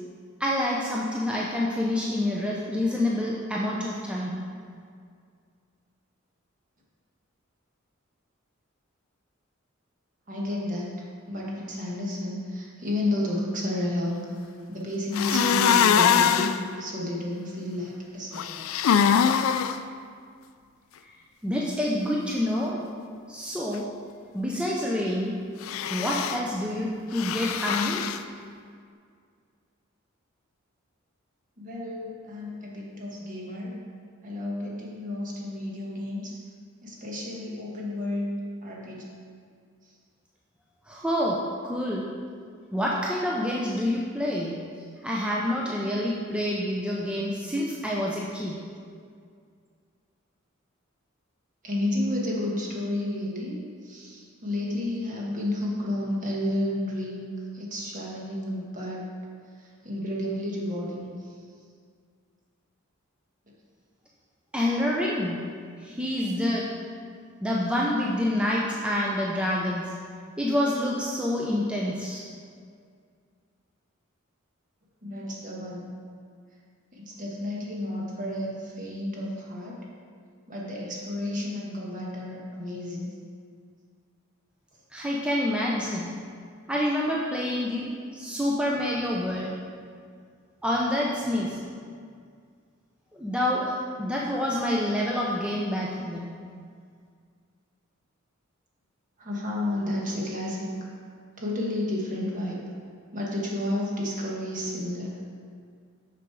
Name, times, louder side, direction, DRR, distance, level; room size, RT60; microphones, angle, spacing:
voice 1, 0.4-4.4 21.0-21.1 21.4-22.8 23.3-23.9 24.3-25.3 25.9-28.3 40.9-42.0 42.7-44.6 45.0-48.6 64.5-65.4 65.8-66.7 67.4-69.9 70.4-72.2 84.9-86.1 86.7-89.5 90.6-91.6 93.1-96.3, left 1 dB, 5° right, -4 dB, 0.5 m, -27 dB
voice 2, 10.3-16.5 16.8-18.7 31.6-33.8 34.2-36.4 36.8-39.1 51.6-57.2 57.5-59.0 59.6-61.3 75.0-75.9 76.9-79.8 80.5-83.1 99.2-100.7 101.4-102.6 103.1-105.1, left 1 dB, 40° right, -3 dB, 1.4 m, -31 dB
sound 1, 15.1-16.6 18.4-19.8 25.6-26.4 27.1-28.2, left 8 dB, 80° left, 0.3 m, -23 dB
6.6 x 6.2 x 4.6 m, 2.1 s
head